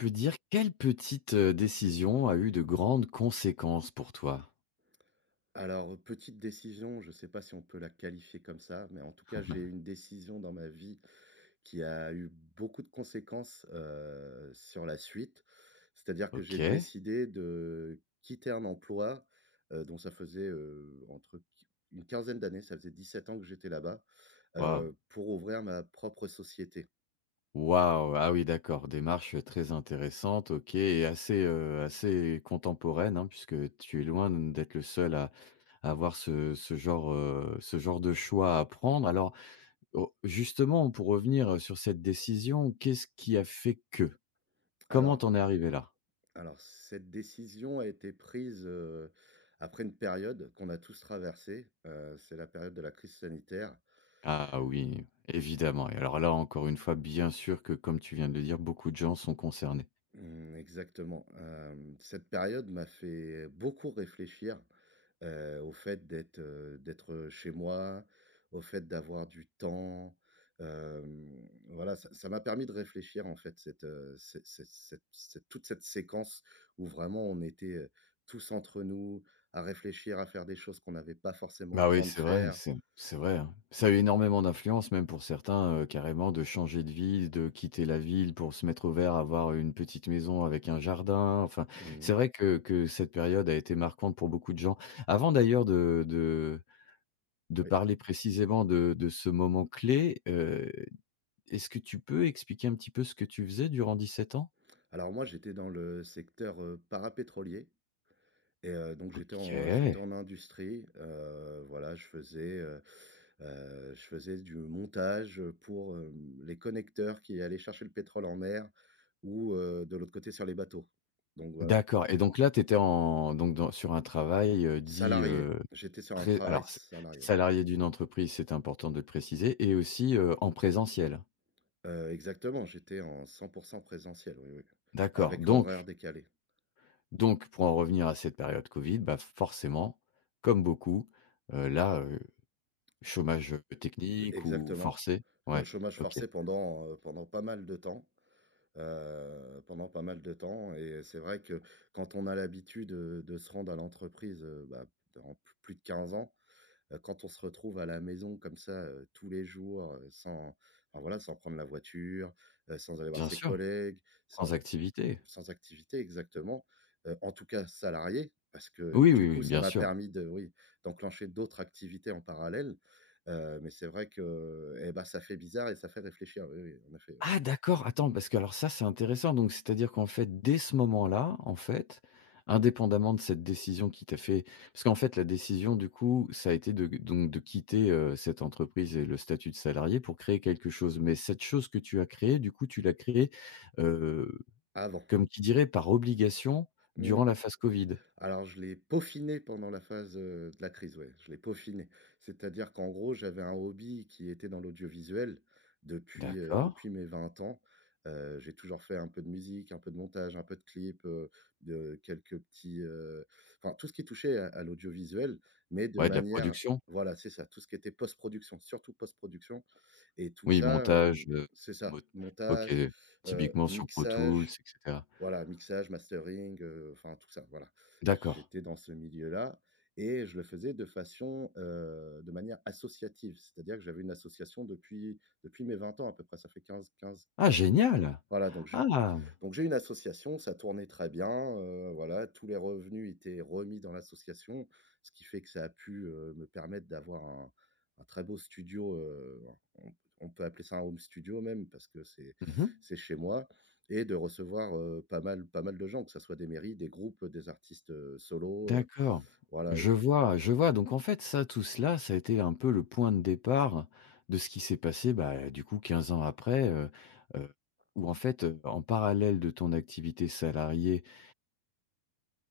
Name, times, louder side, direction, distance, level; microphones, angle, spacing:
voice 1, 0.0-4.5 9.5-9.6 16.5-16.8 24.6-24.8 27.5-44.1 44.9-45.9 54.2-59.8 81.7-96.6 97.5-100.9 101.5-104.5 109.4-110.0 121.6-125.5 126.2-126.8 127.2-131.2 134.9-135.8 137.2-139.9 140.4-141.1 141.5-142.2 143.0-145.2 145.5-145.6 163.1-163.5 164.4-165.2 168.9-169.8 177.2-194.4 195.1-196.7 197.0-198.0 206.2-206.7 216.0-216.8 220.5-221.5 221.9-222.0 222.5-222.9 223.2-224.6 224.8-225.0 228.0-228.4 237.4-238.2 238.7-239.3 252.4-252.8 258.7-259.2 259.7-267.5 268.0-271.3, left 9 dB, 75° left, 1.4 m, -30 dB
voice 2, 5.5-19.2 19.7-21.4 21.9-26.9 44.9-45.2 46.3-53.8 60.1-64.6 64.9-77.9 78.3-79.2 79.5-82.6 83.8-83.9 91.8-92.1 97.6-97.7 104.9-107.7 108.6-118.9 119.2-120.9 121.4-121.8 124.9-127.3 131.8-134.6 135.1-136.2 144.3-144.9 145.5-148.0 148.7-154.9 155.1-155.3 155.6-164.6 165.3-166.6 167.0-169.0 169.4-177.2 194.7-195.1 197.0-197.2 198.2-205.4 205.8-215.4 215.7-216.6 216.9-219.6 219.9-221.2 221.6-222.8 223.2-224.5 225.2-227.9 228.5-229.6 230.0-235.2 235.5-237.5 238.3-238.8 239.4-244.8 245.2-247.5 248.1-249.9 250.2-253.5 253.9-258.8 259.5-259.8, left 1 dB, 5° right, 2.9 m, -40 dB
omnidirectional pair, 5.1 m